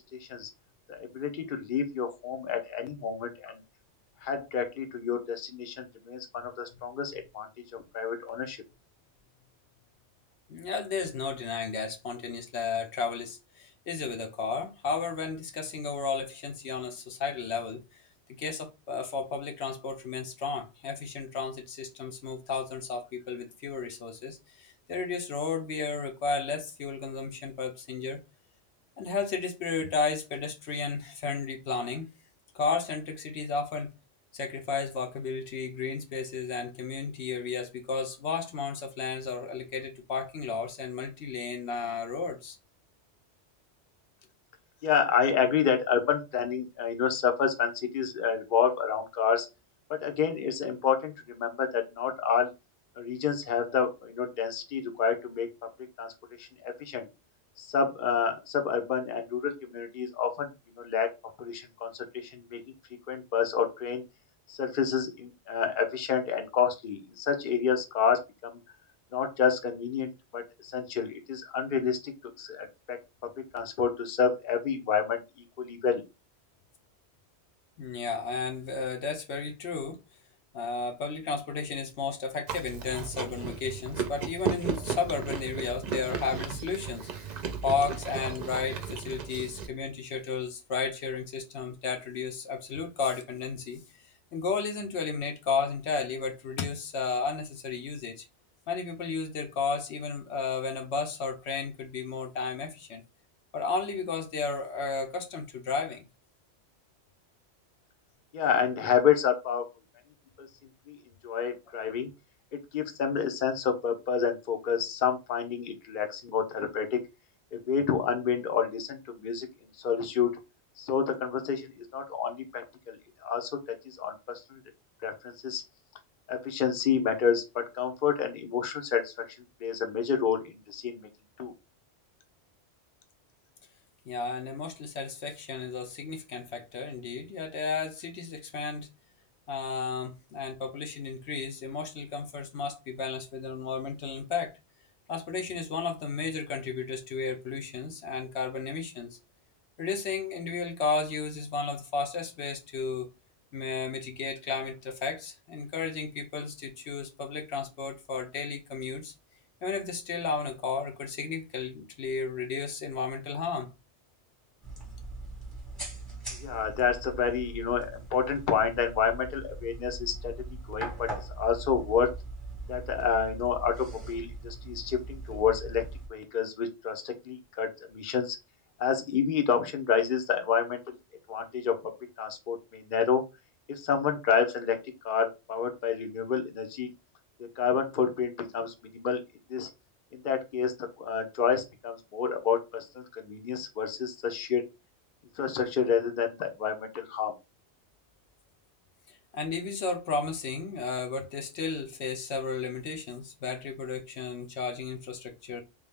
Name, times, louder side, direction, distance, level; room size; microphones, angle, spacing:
voice 1, 0.9-3.6 4.2-7.6 7.9-8.6 44.8-49.5 49.9-52.5 53.0-55.5 56.0-56.1 56.4-57.1 57.6-60.5 60.8-61.1 61.4-62.6 63.1-64.0 64.5-68.6 69.1-73.0 73.4-75.2 75.6-76.0 108.3-109.6 110.4-110.5 110.9-111.0 111.2-112.1 112.7-117.0 117.5-119.5 119.8-120.3 120.8-123.5 123.9-124.6 125.0-125.6 126.3-129.3 129.6-131.1 131.4-131.5 166.4-170.3 170.7-172.1 172.7-175.8 176.1-178.4 178.8-181.0 181.3-181.7 182.2-183.2 183.7-184.8 185.0-186.9 187.4-189.2 189.5-189.7 190.1-190.7 191.0-194.6 195.4-197.3, left 7 dB, 55° left, 0.7 m, -29 dB
voice 2, 10.5-17.8 18.3-28.2 29.0-32.1 32.5-33.9 34.3-42.6 77.8-80.0 80.5-87.1 87.6-93.8 94.3-98.2 98.7-103.0 103.5-106.1 134.1-138.9 139.5-144.6 145.1-149.2 149.8-153.1 153.5-159.1 159.6-163.7 199.3-205.6, left 5 dB, 75° left, 0.9 m, -33 dB
Chewing mastication, 82.5-89.7, right 6 dB, 50° right, 0.5 m, -35 dB
flicklighter smoke inhale flick, 164.6-176.1, right 2 dB, ahead, 0.9 m, -41 dB
3.3 x 2.3 x 3.4 m
omnidirectional pair, 1.2 m